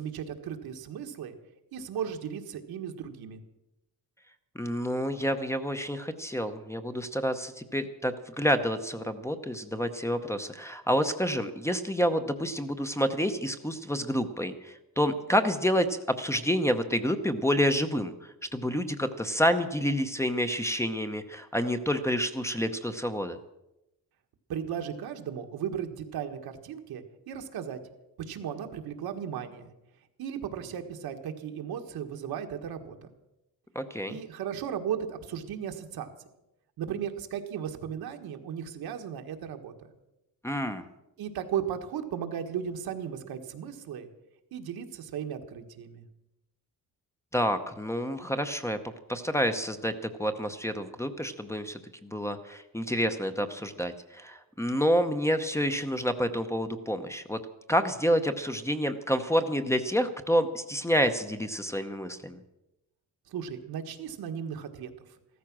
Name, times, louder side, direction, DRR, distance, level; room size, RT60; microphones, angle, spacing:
voice 1, 0.0-1.3 1.7-3.4 24.5-27.8 28.3-29.7 30.2-32.9 34.1-36.1 36.8-39.7 41.2-44.1 44.5-46.0 63.3-64.9, right 8 dB, 80° right, 5 dB, 1.6 m, -36 dB
voice 2, 4.5-23.4 33.7-34.2 40.4-40.9 47.3-57.4 57.7-62.4, equal, 5° left, 8 dB, 0.7 m, -28 dB
15.0 x 13.5 x 6.1 m, 0.93 s
cardioid pair, 150°, 36 cm